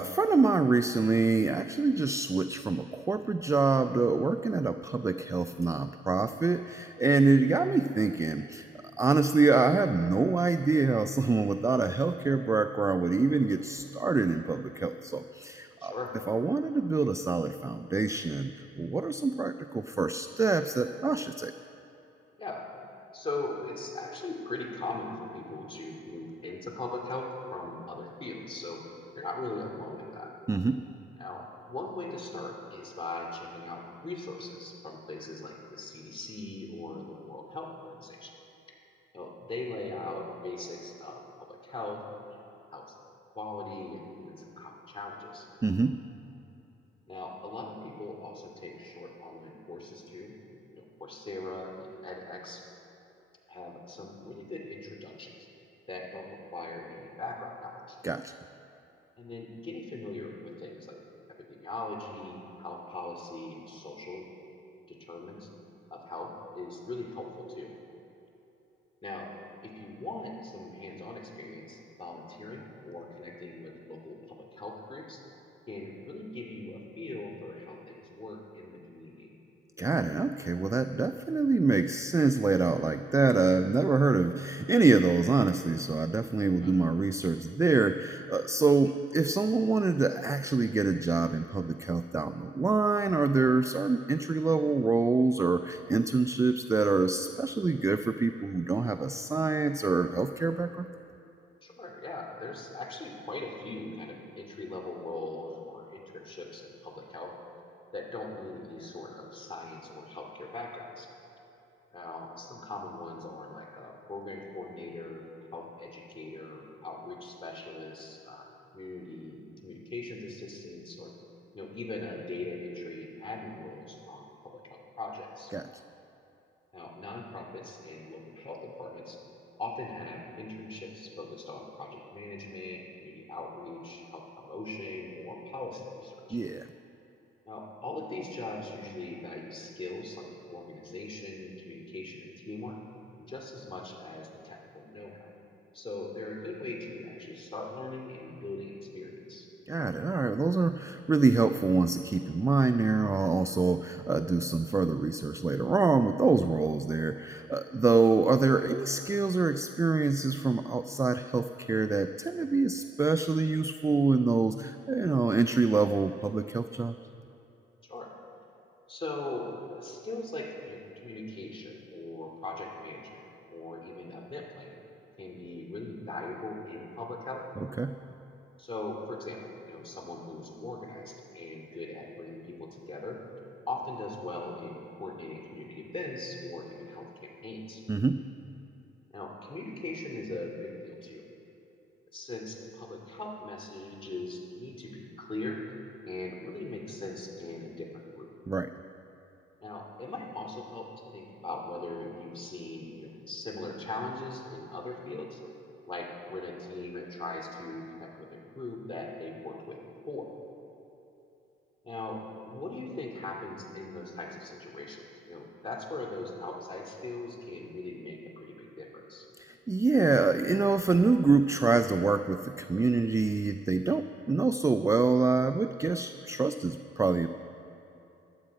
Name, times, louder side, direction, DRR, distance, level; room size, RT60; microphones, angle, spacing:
voice 1, 0.0-8.7 9.0-15.9 16.3-21.5 30.5-30.8 45.6-46.0 58.0-58.3 79.8-100.9 125.5-125.6 136.3-136.7 149.7-166.9 177.6-177.9 187.9-188.2 198.5-198.7 219.4-227.3, right 3 dB, 15° right, 10 dB, 0.3 m, -26 dB
voice 2, 7.2-7.6 15.8-16.1 22.4-22.7 23.1-28.8 29.1-30.3 31.2-38.3 39.1-41.2 41.5-42.0 42.7-43.0 43.4-45.5 47.1-50.4 50.7-52.6 53.5-55.3 55.9-58.0 59.2-61.0 61.5-64.3 64.9-65.5 65.9-67.7 69.0-69.3 69.6-75.2 75.7-79.3 86.6-86.7 101.6-107.3 107.9-111.1 111.9-115.2 115.5-121.1 121.5-124.6 125.0-125.5 126.7-129.2 129.6-136.4 137.5-142.8 143.2-145.2 145.7-149.5 157.5-157.6 167.9-168.1 168.9-173.2 173.5-174.8 175.2-177.4 178.6-183.2 183.7-187.8 189.1-191.2 192.1-195.6 196.1-198.3 199.6-205.4 205.9-209.8 210.1-210.3 211.8-219.3, left 2 dB, 25° left, 0 dB, 2.4 m, -40 dB
15.0 x 11.5 x 4.8 m, 3.0 s
cardioid pair, 90°, 20 cm